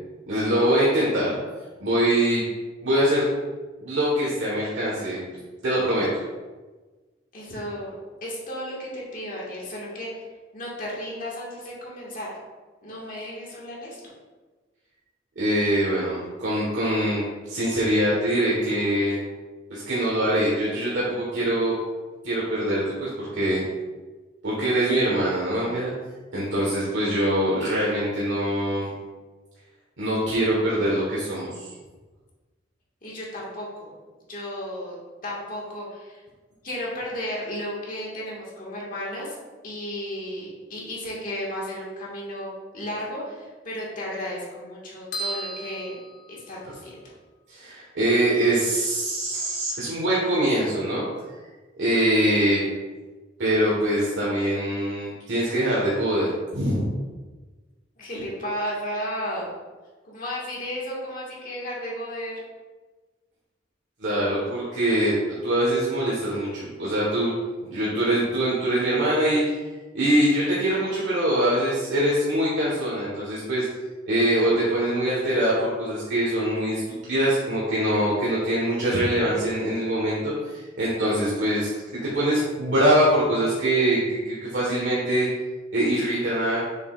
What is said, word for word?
Lo voy a intentar. Voy, voy a hacer lo que esté a mi alcance. Te lo prometo. Eso es todo lo que te pido, Daniel, solo que no te rindas antes de comenzar. No me dejes sola en esto. Eh, bueno, con, con sinceridad te diré que, pues que no lo haré. Yo, yo tampoco quiero, quiero perderte, pues porque, porque eres mi hermana, ¿no? Mira, entonces, pues yo realmente no, no quiero perder lo que somos. Y yo tampoco, yo tampoco quiero perder lo que tenemos como hermanos y, y, y sé que va a ser un camino largo, pero te agradezco mucho todo lo que estás diciendo. Eh, es, es un buen comienzo, ¿no? Eh, pero pues también tienes que dejar de joder. ¿Qué le pasa? ¿Cómo va a decir eso? ¿Cómo así que dejar de joder? Claro, porque tú a veces molestas mucho. O sea, tú, yo, tú eres, tú, tú eres mi hermana y, y yo te quiero mucho, pero a veces eres muy cansona. Entonces, pues, eh, o te pones muy alterada por cosas que son muy estúpidas, como que no, que no tienen mucha relevancia en, en el momento. Entonces, pues, que te pones brava por cosas que, que, que fácilmente eh, irritan a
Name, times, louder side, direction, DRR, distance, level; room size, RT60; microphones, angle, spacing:
voice 1, 0.3-1.3 1.8-2.4 2.8-3.2 3.8-5.2 5.6-6.1 15.3-17.2 17.5-19.2 19.7-21.7 22.2-23.6 24.4-25.9 26.3-28.9 30.0-31.7 47.5-51.1 51.8-52.6 53.4-56.9 64.0-67.3 67.6-69.6 69.9-73.6 74.1-84.0 84.2-85.3 85.7-86.6, right 1 dB, 85° right, -6 dB, 1.5 m, -23 dB
voice 2, 7.3-7.9 8.2-10.2 10.5-12.3 12.8-14.0 33.0-33.9 34.3-35.0 35.2-36.2 36.6-39.4 39.6-45.9 46.3-47.0 58.0-59.5 60.0-62.4 66.3-66.5, equal, 50° left, -5 dB, 1.9 m, -33 dB
sound 1, 45.1-46.9, right 1 dB, 90° left, 1.4 m, -35 dB
6.9 x 6.5 x 2.5 m, 1.3 s
head